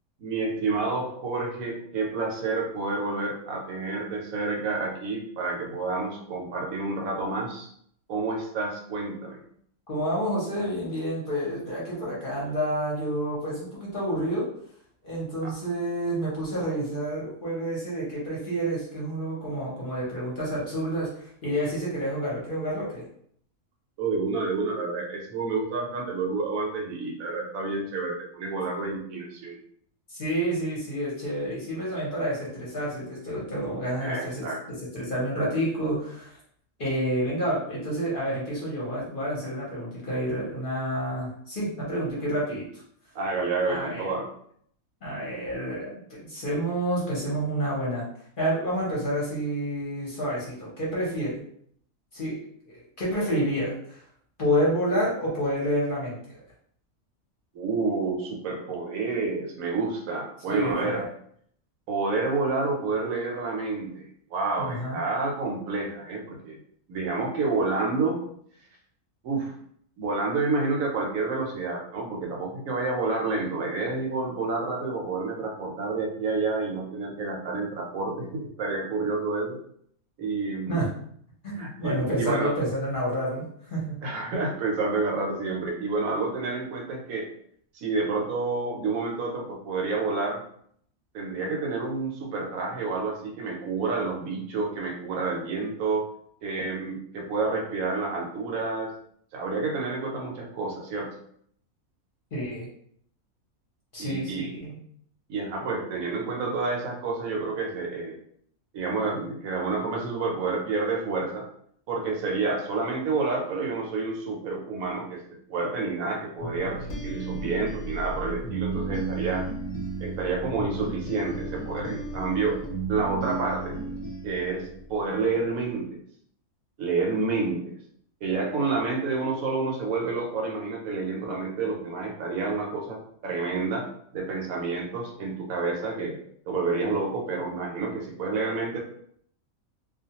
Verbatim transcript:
Mi estimado Jorge, qué placer poder volver a tenerte cerca aquí para que podamos compartir un rato más. ¿Cómo estás? Cuéntame. ¿Cómo vamos, José? Bien, bien, pues vea que por acá anda yo pues un poquito aburrido, entonces me puse a revisar el juego ese de qué prefieres, que es un juego como, como de preguntas absurdas, y ya sí se quería jugar, ¿quiere jugarlo o qué? Oh, de una, de una, la verdad, ese juego me gusta bastante, lo he jugado antes y, y la verdad está bien chévere, te pone a volar la imaginación. Sí, sí, sí, es chévere, y sirve también para desestresarse, entonces tengo, tengo ganas de estres- Exacto. desestresarme un ratico. Eh, venga, entonces, a ver, empiezo yo, voy a, voy a hacer una preguntita ahí, ra- una, sí, una preguntita ahí rapidito. Hágale, hágale A con ver. toda. A ver, pensemos, pensemos una buena. A ver, vamos a empezar así suavecito. ¿Qué prefiere? Sí, ¿qué preferiría? ¿Poder volar o poder leer la mente? A ver. Uh, superpoderes, me gusta. Sí, Bueno, a ver, ajá. poder volar o poder leer la mente. Wow, Ajá. está compleja, ¿eh? Porque digamos que volando. Uf, volando me imagino que a cualquier velocidad, ¿no? Porque tampoco es que vaya a volar lento. La idea es ir vol- volar rápido para poderme transportar de aquí a allá y no tener que gastar en transporte. Estaría curioso eso. Y, Bueno, y, y pensando, bueno, pensando en ahorrar, ¿no? pensando en agarrar siempre. Y bueno, algo a tener en cuenta es que si de pronto, de un momento a otro, pues podría volar, tendría que tener un super traje o algo así que me cubra de los bichos, que me cubra del viento, que, que pueda respirar en las alturas. O sea, habría que tener en cuenta muchas cosas, ¿cierto? Sí, sí, Y, y, sí. y ajá, pues teniendo en cuenta todas esas cosas, yo creo que se, eh, digamos que de alguna forma ese superpoder pierde fuerza, porque sería solamente volar, pero yo no soy un superhumano que esté fuerte ni nada, que podría resistir esos vientos ni nada por el estilo, entonces estaría, estaría como insuficiente ese poder. En cambio, la otra parte, que es poder leer mentes, leer mentes, que ya con la mente de uno solo uno se vuelve loco, ahora imagínate leyendo la mente de los demás, estaría una cosa tremenda de pensamientos en tu cabeza que te volverías loco, pero me imagino que si puedes leer mentes,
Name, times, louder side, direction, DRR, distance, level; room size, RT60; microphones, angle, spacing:
voice 1, 0.2-7.7 8.1-9.4 15.4-15.5 24.0-29.6 34.0-34.6 43.1-44.3 57.5-61.0 61.9-66.6 66.9-68.2 69.2-69.5 70.0-79.6 80.2-80.8 81.5-82.5 84.0-87.3 87.7-90.4 91.1-96.1 96.4-98.9 99.3-101.1 104.0-104.5 105.3-108.2 108.7-111.5 111.9-115.2 115.5-119.5 120.0-122.6 122.9-123.8 124.2-126.0 126.8-127.8 128.2-133.9 134.1-136.2 136.5-138.8, right 3 dB, 80° right, 0 dB, 1.0 m, -29 dB
voice 2, 9.9-14.5 15.0-23.0 30.1-34.4 34.9-36.4 36.8-42.7 43.7-44.1 45.0-48.0 48.4-51.4 52.1-52.4 52.7-54.0 54.4-56.2 60.5-61.1 64.6-65.0 80.7-80.9 81.4-84.0 102.3-102.7 103.9-104.8, equal, 45° left, -6 dB, 0.8 m, -29 dB
sound 1, 116.4-125.1, right 3 dB, 85° left, 1.0 m, -34 dB
2.4 x 2.2 x 2.8 m, 0.66 s
omnidirectional pair, 1.5 m